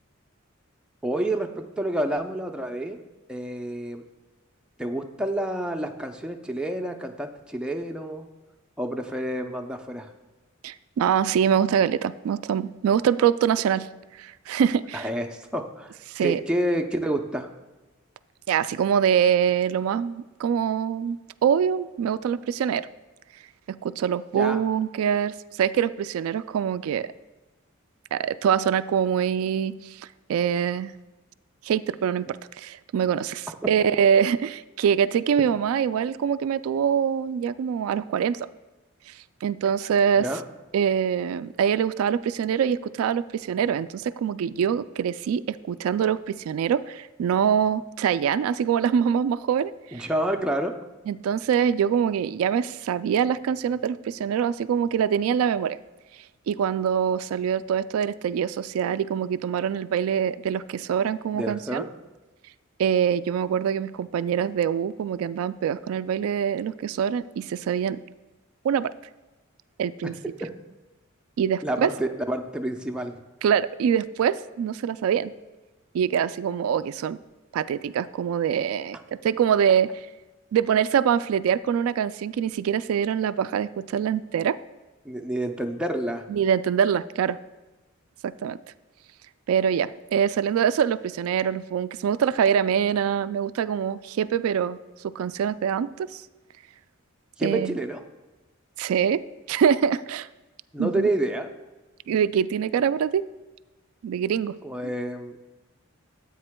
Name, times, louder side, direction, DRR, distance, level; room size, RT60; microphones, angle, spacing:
voice 1, 1.0-3.0 3.3-4.0 4.8-8.3 8.8-10.1 14.9-15.9 16.2-17.5 24.3-24.6 40.2-40.4 49.9-50.8 61.3-61.9 71.6-73.1 85.0-86.2 97.4-98.0 100.7-101.5 104.6-105.3, right 1 dB, 5° right, 3 dB, 0.5 m, -28 dB
voice 2, 10.6-15.1 16.1-16.4 18.5-22.9 23.7-27.1 28.1-30.9 31.6-38.5 39.1-39.2 39.4-40.3 40.7-50.1 51.1-55.8 56.5-61.8 62.8-68.0 68.6-68.9 69.8-70.1 71.4-71.9 73.4-75.3 75.9-77.2 77.5-80.0 80.5-84.6 86.3-87.4 88.2-88.6 89.5-94.8 95.0-96.2 97.4-97.7 98.8-100.3 100.8-101.1 102.1-103.2 104.0-104.9, right 8 dB, 90° right, 16 dB, 0.3 m, -24 dB
14.0 x 8.3 x 2.2 m, 1.1 s
head